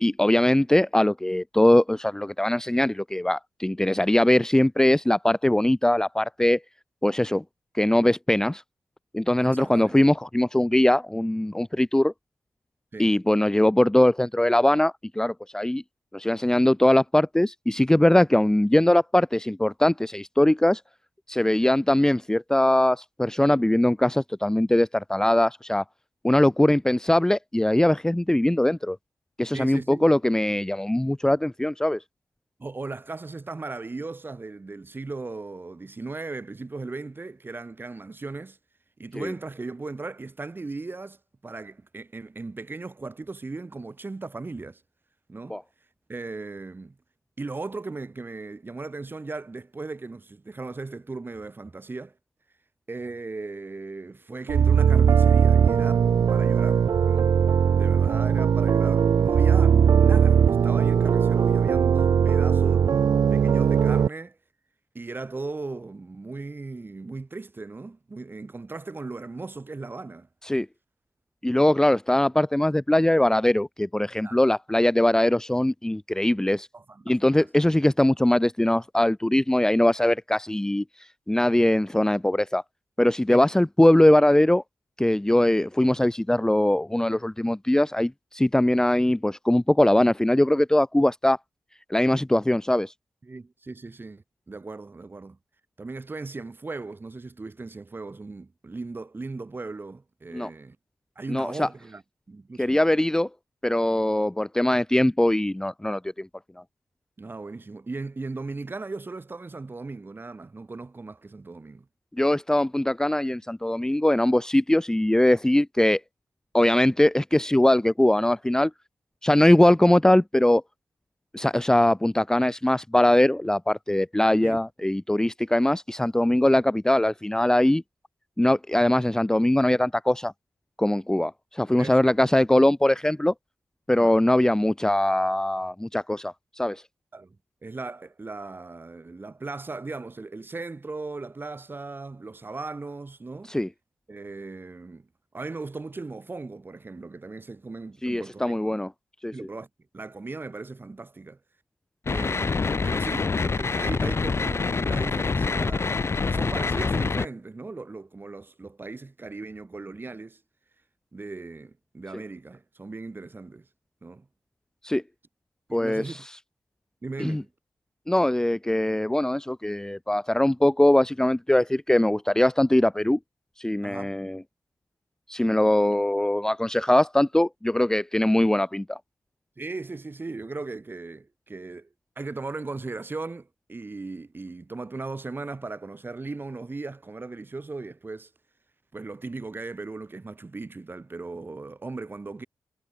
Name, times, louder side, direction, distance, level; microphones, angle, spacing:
voice 1, 0.0-6.6 7.0-7.4 7.7-8.6 9.1-12.1 13.0-15.8 16.1-20.8 21.3-25.8 26.2-29.0 29.4-32.0 39.1-39.3 45.5-45.6 70.4-70.7 71.4-76.7 77.1-80.8 81.3-82.6 83.0-84.6 85.0-91.4 91.9-92.9 100.3-100.5 101.3-101.7 102.6-103.3 103.6-106.3 112.2-116.0 116.5-118.7 119.2-120.6 121.3-127.8 128.4-130.3 130.8-133.3 133.9-136.8 143.5-143.7 148.0-148.9 149.2-149.3 164.8-165.0 165.7-166.2 167.2-167.4 168.1-173.2 173.6-174.4 175.3-179.0, left 1 dB, 10° left, 1.4 m, -21 dB
voice 2, 9.4-10.0 12.9-13.1 23.4-23.7 29.5-30.0 32.6-38.6 39.0-41.2 41.4-44.8 45.3-45.6 46.1-47.0 47.4-52.2 52.9-57.3 57.7-64.4 64.9-70.3 71.4-71.7 74.2-74.4 76.7-77.5 83.3-83.4 93.2-95.4 95.8-100.8 101.2-102.0 102.3-102.8 107.2-111.9 119.3-119.4 124.4-124.6 131.8-132.1 133.9-134.1 137.1-137.4 137.6-143.5 144.1-145.1 145.3-148.8 149.3-149.7 149.9-151.4 152.1-160.4 161.1-163.7 164.0-164.3 165.7-166.3 167.0-167.5 173.8-174.1 179.6-181.9 182.2-188.3 188.9-192.5, right 3 dB, 30° right, 7.7 m, -37 dB
sound 1, 54.5-64.1, right 7 dB, 65° right, 0.6 m, -19 dB
sound 2, 152.0-157.3, left 4 dB, 40° left, 2.0 m, -26 dB
cardioid pair, 85°, 7 cm